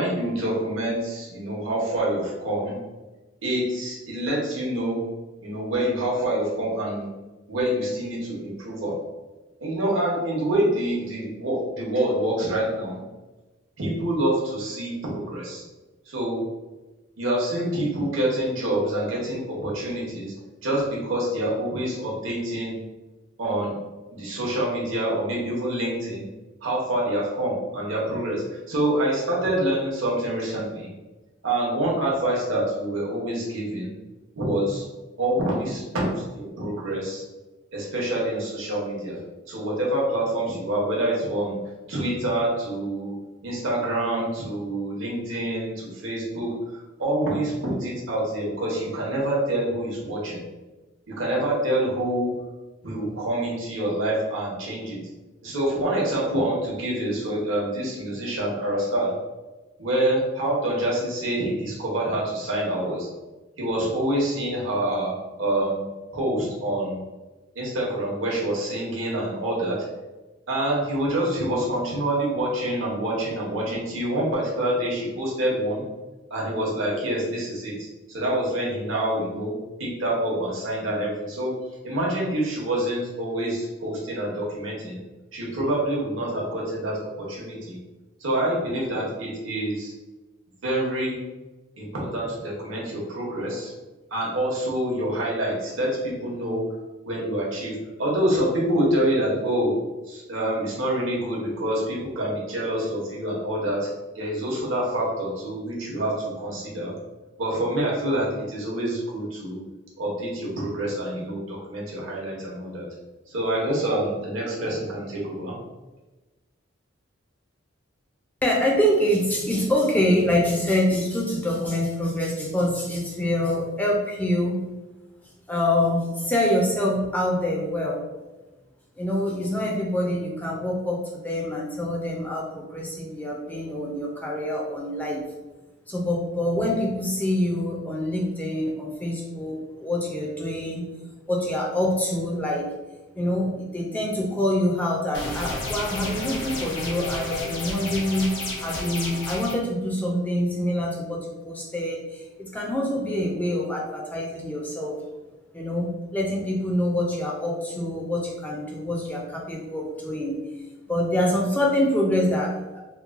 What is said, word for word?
when you document, you know, how far you've come, it it lets you know, you know, where you how far you've come and where you still need to improve on. And you know, and in the way the the wo- the world works right now, people love to see progress. So you have seen people getting jobs and getting opportunities just because they are always updating on the social media or maybe even LinkedIn how far they have come and their progress. So I started learning something recently, and one advice that we were always given was always post your progress, especially on social media. So whatever platforms you have, whether it's from Twitter to Instagram to LinkedIn to Facebook, always put it out there because you can never tell who is watching. You can never tell who will come into your life and change it. So one example I want to give is for um, this musician Arastar, where how Don Jazzy said he discovered how to sign her was he was always seeing her um, post on Instagram where she was singing and all that, and he was just he was continually watching and watching and watching till one particular day she posted one, and he was like, yes, this is it. So that was when he now, you know, picked that up and signed that and everything. So imagine if she wasn't always posting and documenting, she probably would not have gotten that opportunity. So I believe that it is very important to document your progress and also your highlights. Let people know when you achieve. Although some people will tell you that, oh, s- um, it's not really good because people can be jealous of you and all that. There is also that factor too, which you have to consider. But for me, I feel like it is always good to update your progress and, you know, document your highlights and all that. So I guess um the next person can take over. Yeah, I think it's it's okay, like you said, it's good to document progress because it will help you um, sell yourself out there well. You know, it's not everybody you can walk up to them and tell them how progressive you have been on your career on life. So, but, but when people see you on LinkedIn, on Facebook, what you're doing, what you are up to, like, you know, they tend to call you out and ask, well, I've been looking for you. I've been wondering, I've been, I wanted to do something similar to what you posted. It can also be a way of advertising yourself, you know, letting people know what you are up to, what you can do, what you are capable of doing. But there are some certain progress that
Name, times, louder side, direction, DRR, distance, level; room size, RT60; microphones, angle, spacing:
voice 1, 0.0-2.7 3.4-5.0 5.4-7.1 7.5-9.0 9.6-13.0 13.8-15.6 16.1-16.4 17.2-20.3 20.6-22.8 23.4-23.7 24.1-26.2 26.6-30.9 31.4-33.9 34.3-34.8 35.2-37.2 37.7-39.2 39.5-41.6 41.9-43.1 43.4-46.5 47.0-50.4 51.1-52.3 52.8-55.0 55.4-59.2 59.8-63.1 63.6-65.9 66.1-67.0 67.5-69.9 70.5-75.8 76.3-81.5 81.8-85.0 85.3-87.8 88.2-89.9 90.6-91.2 91.8-93.7 94.1-96.7 97.1-99.8 100.1-103.9 104.1-106.9 107.4-109.6 110.0-112.9 113.3-115.6, right 1 dB, 75° right, -4 dB, 0.9 m, -26 dB
voice 2, 118.4-124.7 125.5-128.0 129.0-135.2 135.9-140.9 141.3-142.6 143.1-155.0 155.5-160.5 160.9-162.8, left 1 dB, 10° left, -2 dB, 0.4 m, -25 dB
sound 1, 145.1-149.5, left 2 dB, 60° left, 0.6 m, -32 dB
2.9 x 2.1 x 2.4 m, 1.1 s
head